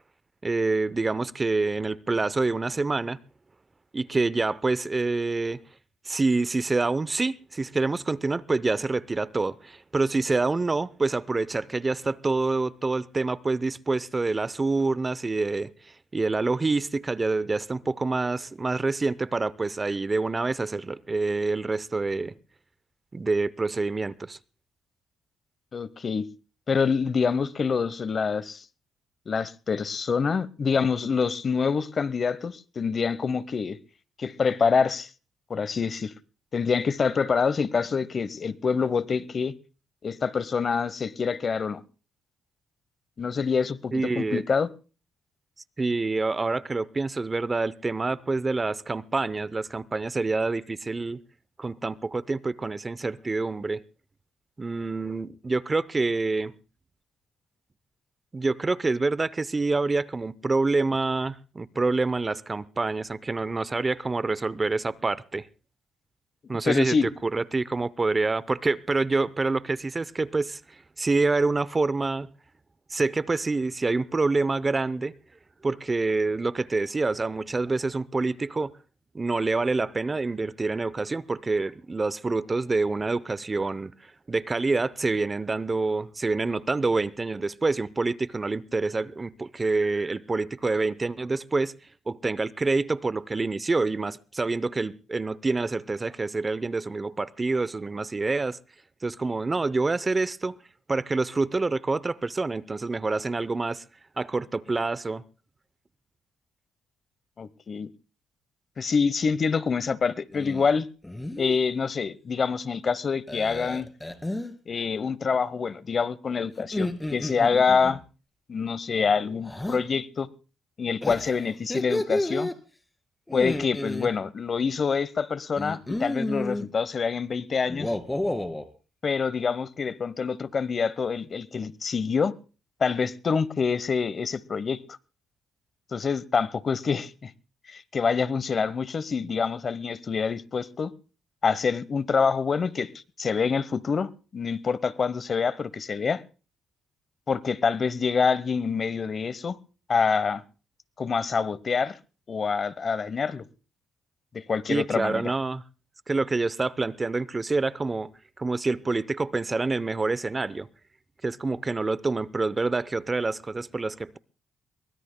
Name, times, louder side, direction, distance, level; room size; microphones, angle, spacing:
voice 1, 0.4-3.2 3.9-5.6 6.1-15.7 16.1-22.3 23.1-24.4 43.9-44.4 45.8-51.2 51.6-53.8 54.6-56.5 58.3-65.4 66.5-70.6 71.0-72.3 72.9-75.1 75.6-78.7 79.1-83.9 84.3-91.7 92.1-98.6 99.0-100.6 100.9-103.8 104.2-105.2 154.7-155.6 156.1-158.1 158.4-160.7 161.2-164.2, right 3 dB, 25° right, 0.6 m, -27 dB
voice 2, 25.7-26.3 26.7-28.6 29.3-33.8 34.2-35.1 35.5-36.1 36.5-39.5 40.0-41.8 43.2-44.7 66.7-67.1 107.4-107.9 108.8-110.9 111.4-113.9 114.7-118.0 118.5-120.3 120.8-122.5 123.3-128.0 129.0-132.3 132.8-135.0 135.9-137.3 137.7-140.9 141.4-142.9 143.2-146.2 147.3-149.6 149.9-150.4 151.0-152.0 152.3-153.4 154.3-155.3, left 5 dB, 40° left, 0.9 m, -26 dB
sound 1, 110.3-110.7 111.0-111.5 113.3-114.5 116.6-118.0 119.4-119.8 121.0-122.5 123.3-124.1 125.6-126.7 127.6-128.7, left 1 dB, 10° left, 2.3 m, -31 dB
23.0 x 20.0 x 2.2 m
cardioid pair, 90°, 0 cm